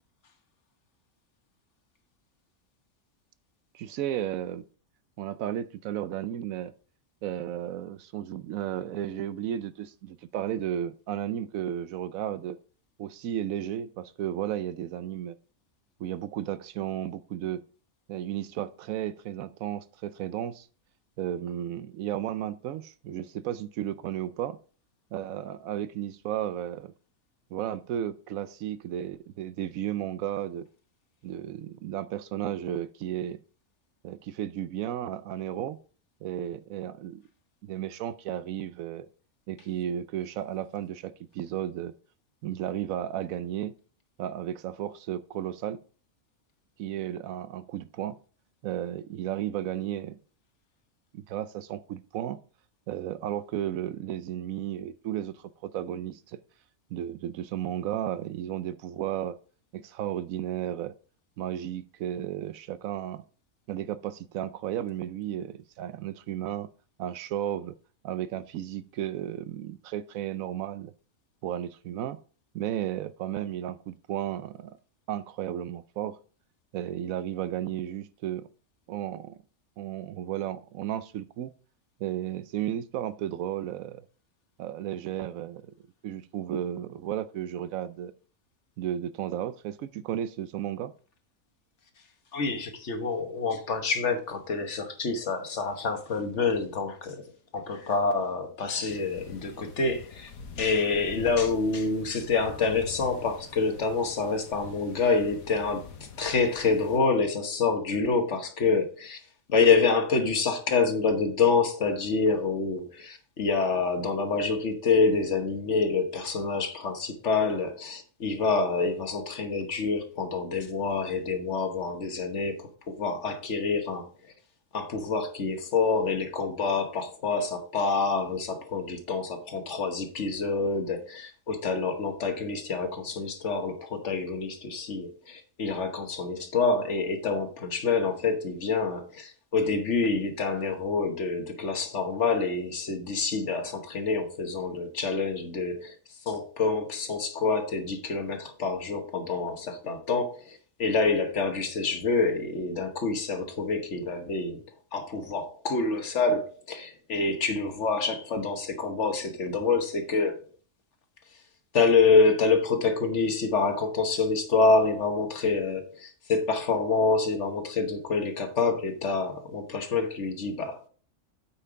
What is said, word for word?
Tu sais, euh, on a parlé tout à l'heure d'anime, euh, sans oubli- euh, et j'ai oublié de te, de te parler de un anime que je regarde aussi léger, parce que voilà, il y a des animes où il y a beaucoup d'action, beaucoup de, il y a une histoire très très intense, très très dense. Euh, il y a One Man Punch, je ne sais pas si tu le connais ou pas, euh, avec une histoire, euh, voilà, un peu classique des, des, des vieux mangas de, de- d'un personnage qui est euh, qui fait du bien, un un héros, et, et des méchants qui arrivent euh, et qui, que cha- à la fin de chaque épisode, euh, il arrive à, à gagner euh, avec sa force colossale, qui est un, un coup de poing. Euh, il arrive à gagner grâce à son coup de poing, euh, alors que le- les ennemis et tous les autres protagonistes de, de, de ce manga, euh, ils ont des pouvoirs extraordinaires, euh, magiques, euh, chacun a des capacités incroyables, mais lui, euh, c'est un être humain, un chauve, avec un physique euh, très très normal pour un être humain, mais euh, quand même, il a un coup de poing euh, incroyablement fort. Euh, il arrive à gagner juste euh, en on, voilà, en un seul coup. Et c'est une histoire un peu drôle, euh, euh, légère, euh, que je trouve, euh, voilà, que je regarde de, de temps à autre. Est-ce que tu connais ce, ce manga? Oui, effectivement, One Punch Man, quand elle est sortie, ça, ça a fait un peu le buzz, donc euh, on peut pas euh, passer euh, de côté. Et là où c'était intéressant, parce que notamment ça reste un manga, il était un- très très drôle et ça sort du lot parce que bah, il y avait un peu du sarcasme là-dedans, c'est-à-dire où il y a dans la majorité des animés, le personnage principal, il va, il va s'entraîner dur pendant des mois et des mois, voire des années pour pouvoir acquérir un, un pouvoir qui est fort et les combats, parfois ça part, ça prend du temps, ça prend trois épisodes où t'as l'an- l'antagoniste qui raconte son histoire, le protagoniste aussi, il raconte son histoire et, et t'as One Punch Man en fait, il vient, au début il était un héros de, de classe normale et il se décide à s'entraîner en faisant le challenge de cent pompes, cent squats et dix kilomètres par jour pendant un certain temps. Et là, il a perdu ses cheveux et d'un coup, il s'est retrouvé qu'il avait un pouvoir colossal. Et tu le vois à chaque fois dans ses combats où c'était drôle, c'est que t'as le, t'as le protagoniste, il va raconter son histoire, il va montrer euh, ses performances, il va montrer de quoi il est capable. Et t'as One Punch Man qui lui dit, bah,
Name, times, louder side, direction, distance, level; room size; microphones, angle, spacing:
voice 1, 3.7-4.6 5.2-6.7 7.2-12.6 13.0-15.4 16.0-17.6 18.1-20.7 21.2-24.6 25.1-26.9 27.5-30.7 31.2-33.4 34.0-35.8 36.2-37.2 37.6-39.1 39.5-41.9 42.4-43.7 44.2-45.8 46.8-48.2 48.6-50.2 51.1-52.4 52.9-56.4 56.9-59.4 59.7-60.9 61.4-63.2 63.7-66.7 67.0-67.7 68.0-70.9 71.4-72.2 72.5-74.8 75.1-76.2 76.7-78.5 78.9-79.4 79.8-81.5 82.0-84.1 84.6-85.7 86.0-88.1 88.8-90.9, right 11 dB, 80° right, 1.0 m, -33 dB
voice 2, 92.3-97.2 97.5-100.3 100.6-105.9 106.2-109.2 109.5-124.3 124.7-145.9 146.2-154.6 154.9-160.4 161.7-170.9, left 4 dB, 60° left, 1.4 m, -27 dB
sound 1, 98.9-107.0, left 5 dB, 90° left, 1.5 m, -46 dB
8.4 x 5.6 x 3.7 m
omnidirectional pair, 1.4 m